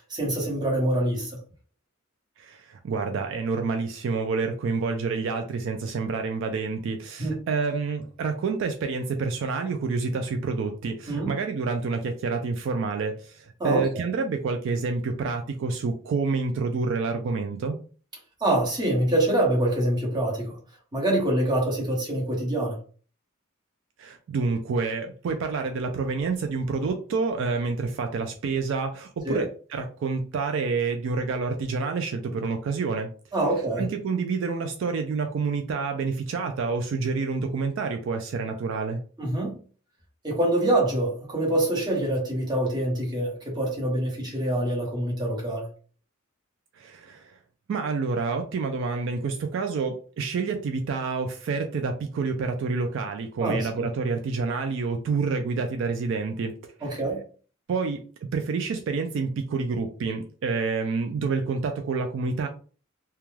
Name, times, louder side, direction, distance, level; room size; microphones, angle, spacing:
voice 1, 0.0-1.4 7.2-7.4 11.1-11.4 13.6-14.0 18.4-20.6 20.9-22.8 29.2-29.4 33.3-33.9 39.2-39.6 40.2-45.7 53.4-53.7 56.8-57.2, right 1 dB, 20° right, 0.9 m, -25 dB
voice 2, 2.4-17.8 24.0-33.1 33.8-39.0 46.8-47.3 47.7-57.0 57.7-58.0 58.3-62.5, right 4 dB, 60° right, 0.3 m, -28 dB
2.3 x 2.2 x 3.1 m
head